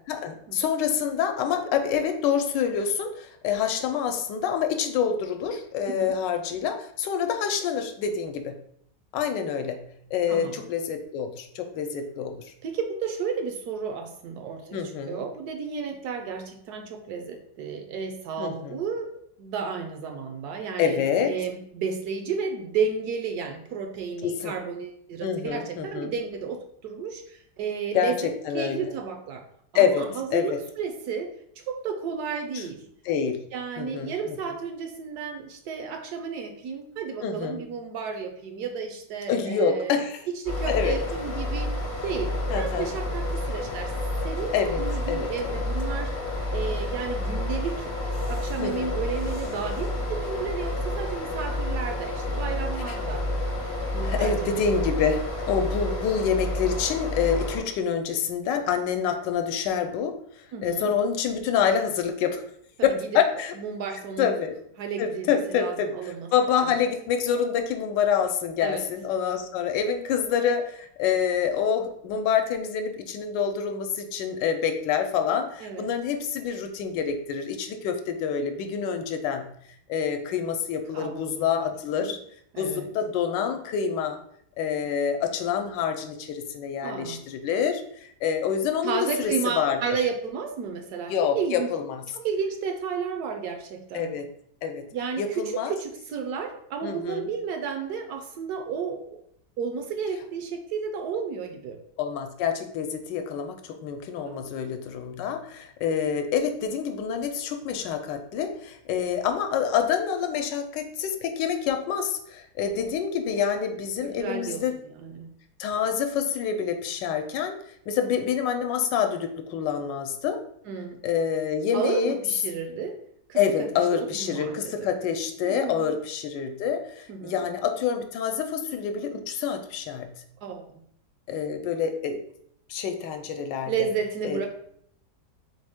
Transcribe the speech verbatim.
Hı sonrasında ama eb evet, doğru söylüyorsun. Eee, haşlama aslında ama içi doldurulur, Hı eee, hı. harcıyla. Sonra da haşlanır dediğin gibi. Aynen öyle. Eee, çok Tamam. lezzetli olur, çok lezzetli olur. Peki, burada şöyle bir soru aslında Hı ortaya hı. çıkıyor. Bu dediğin yemekler gerçekten çok lezzetli, eee, Hı hı. sağlıklı da aynı zamanda. Yani, Evet. eee, besleyici ve dengeli, yani proteini, Kesin. Hı karbonhidratı hı. Hı gerçekten bir hı. dengede oturtturmuş, eee, ve çok Gerçekten keyifli öyle. tabaklar. Ama Evet, hazırlık evet. süresi çok da kolay değil. Değil. Hı Yani, hı. yarım Hı hı. saat öncesinden, işte, akşama ne yapayım? Hadi Hı bakalım hı. bir mumbar yapayım ya da, işte, Yok. eee, içli köfte Evet. yapayım gibi değil. Hı Biraz hı. meşakkatli süreçler. Senin Evet, bulunduğun evet. evde bunlar, eee, yani gündelik akşam Hı hı. yemeğinin, öğle yemeğine dâhil mi yoksa sadece misafirlerde, işte, bayramlarda mı Evet, tercih ediyorsun? dediğin gibi. O bu bu yemekler için, eee, iki üç gün öncesinden annenin aklına düşer bu. Hı Eee, sonra hı. onun için bütün aile hazırlık yapar. Tabii, gidip mumbar Tabii. salonunun hale Tabii, tabii, getirilmesi tabii, lazım, tabii. alınması Baba hâle lazım. gitmek zorunda ki mumbarı alsın gelsin. Evet. Ondan sonra evin kızları, eee, o mumbar temizlenip içinin doldurulması için, eee, bekler falan. Bunların Evet. hepsi bir rutin gerektirir. İçli köfte de öyle. Bir gün önceden, eee, kıyması yapılır, buzluğa Kavrulur. atılır. Evet. Buzlukta donan kıyma, eee, açılan harcın içerisine A! yerleştirilir. Eee, o yüzden onun da Taze süresi kıymayla vardır. yapılmaz mı mesela? Çok Yok, ilginç, yapılmaz. çok ilginç detaylar var gerçekten. Evet, evet. Yani küçük Yapılmaz. küçük sırlar Hı ama bunları hı. bilmeden de aslında o olması gerektiği şekliyle de olmuyor gibi. Olmaz. Gerçek lezzeti yakalamak çok mümkün olmaz öyle durumda. Eee, evet, dediğin gibi bunların hepsi çok meşakkatli, eee, ama A Adanalı meşakkatsiz pek yemek yapmaz. Eee, dediğim gibi, yani, bizim Kültürel diyorsun evimizde yani. taze fasulye bile pişerken mesela be benim annem asla düdüklü kullanmazdı. Hımm. Eee, Ağır mı yemeği s pişirirdi? Kısık Evet, ateşte, ağır uzun pişirir, kısık vadede. ateşte Hımm. ağır pişirirdi. Hı hı. Yani, atıyorum bir taze fasulye bile üç saat pişerdi. O! Eee, böyle, eee, şey tencerelerde, Lezzetini eee bırak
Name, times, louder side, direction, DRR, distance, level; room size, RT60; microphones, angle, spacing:
voice 1, 0.1-8.6 9.1-9.8 10.1-12.5 14.7-15.2 18.4-18.8 20.8-21.3 24.2-24.5 25.2-26.1 27.9-28.9 29.7-30.6 32.6-32.7 33.1-33.4 33.8-34.5 37.2-37.6 39.3-40.3 40.7-41.0 42.5-42.9 44.5-45.6 48.6-48.9 52.9-53.0 54.0-60.2 60.6-62.4 62.8-63.5 64.2-64.5 65.0-79.5 79.9-82.2 82.6-84.2 84.6-89.8 91.1-92.0 93.9-94.3 94.6-94.9 95.2-95.8 96.8-97.3 102.0-114.8 115.6-117.6 117.9-120.4 121.0-122.2 123.3-130.1 131.3-132.2 132.7-133.7 134.2-134.4, left 7 dB, 80° left, 6 dB, 1.2 m, -27 dB
voice 2, 10.3-10.6 12.6-19.1 19.4-29.5 29.7-32.8 33.5-40.0 40.3-41.8 42.0-43.9 44.2-46.1 46.5-47.9 48.2-53.3 53.9-54.8 60.5-60.9 62.8-62.9 63.6-64.3 64.8-66.8 68.6-68.8 75.6-75.9 80.9-82.1 82.5-82.9 86.8-87.2 88.8-91.7 92.1-94.1 94.9-99.2 99.6-101.8 104.2-104.4 114.0-115.3 120.7-121.0 121.7-123.0 123.3-124.9 125.4-125.9 127.1-127.5 130.4-130.6 133.7-134.5, right 6 dB, 70° right, 5 dB, 1.0 m, -32 dB
sound 1, 40.5-57.6, left 1 dB, 45° left, 0.6 m, -30 dB
4.0 x 3.2 x 3.5 m, 0.67 s
omnidirectional pair, 1.9 m